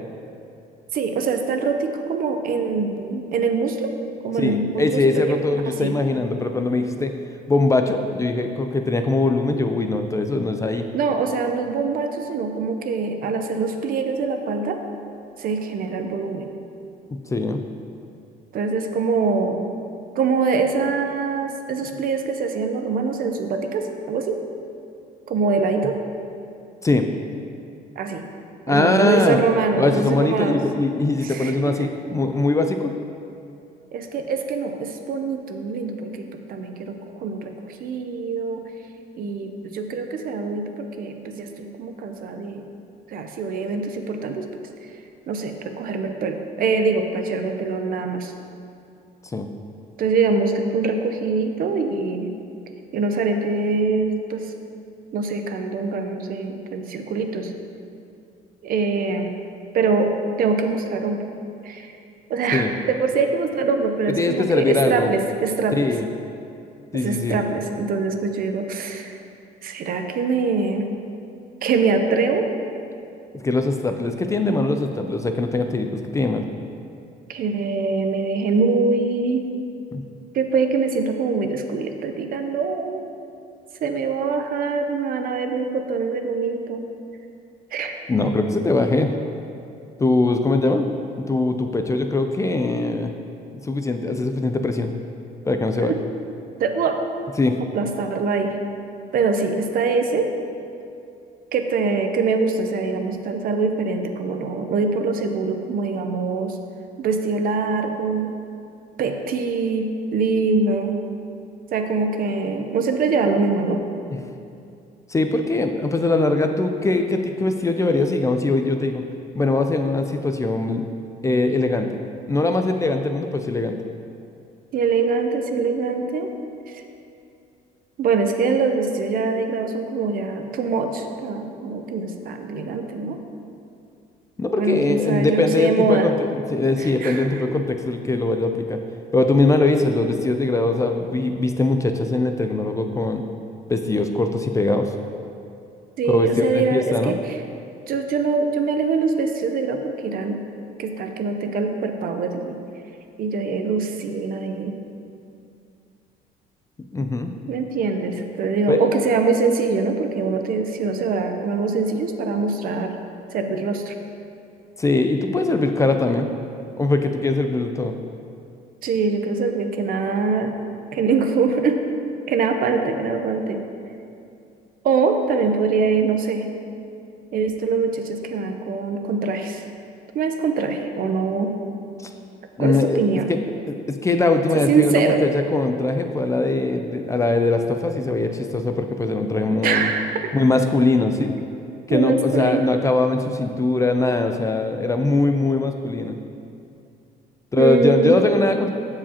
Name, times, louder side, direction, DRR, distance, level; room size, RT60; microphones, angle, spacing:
voice 1, 0.9-3.9 4.2-5.4 5.7-5.9 10.9-14.8 15.4-16.5 18.5-19.6 20.1-24.4 25.3-25.9 28.0-28.2 28.7-30.7 31.2-31.9 33.9-38.6 39.2-42.7 43.1-44.5 45.3-48.3 50.0-52.3 52.9-54.5 55.1-57.5 58.6-59.3 59.7-60.1 60.4-61.2 61.6-61.9 62.3-65.9 66.9-69.2 69.6-70.9 71.6-72.4 77.3-79.5 80.3-83.0 83.8-86.8 87.7-88.0 95.9-96.0 96.6-97.0 97.7-98.6 99.1-100.3 101.5-106.6 107.0-108.3 109.0-110.9 111.7-113.8 124.7-126.3 126.7-126.8 128.0-133.2 134.6-136.1 136.8-137.4 146.0-147.4 147.9-150.4 150.8-152.6 153.2-154.7 157.5-162.9 163.3-164.0 168.8-170.5 170.9-171.8 172.3-173.6 174.8-176.5 177.3-179.7 180.1-181.5 182.6-183.3 184.7-185.2 189.6-190.2 191.9-192.6 197.6-198.2, right 4 dB, 60° right, 6 dB, 0.7 m, -23 dB
voice 2, 4.4-7.1 7.5-10.8 17.3-17.6 26.8-27.1 28.7-29.4 29.7-32.9 49.3-49.5 62.5-62.7 64.2-65.1 65.7-66.1 66.9-67.4 73.4-76.5 79.9-80.0 88.1-89.1 90.0-90.9 91.3-93.1 93.6-94.9 95.5-95.9 97.4-97.5 114.1-114.2 115.1-119.0 119.3-120.9 121.2-121.9 122.3-123.8 134.4-138.8 139.1-143.2 143.7-144.9 146.1-147.1 156.9-157.3 158.7-158.9 164.8-166.3 166.8-167.9 182.0-182.1 182.6-183.0 183.7-183.8 184.0-189.9 190.3-191.3 191.9-196.2 197.5-198.7, left 2 dB, 20° left, 6 dB, 0.4 m, -21 dB
14.5 x 4.9 x 2.9 m, 2.5 s
cardioid pair, 110°, 17 cm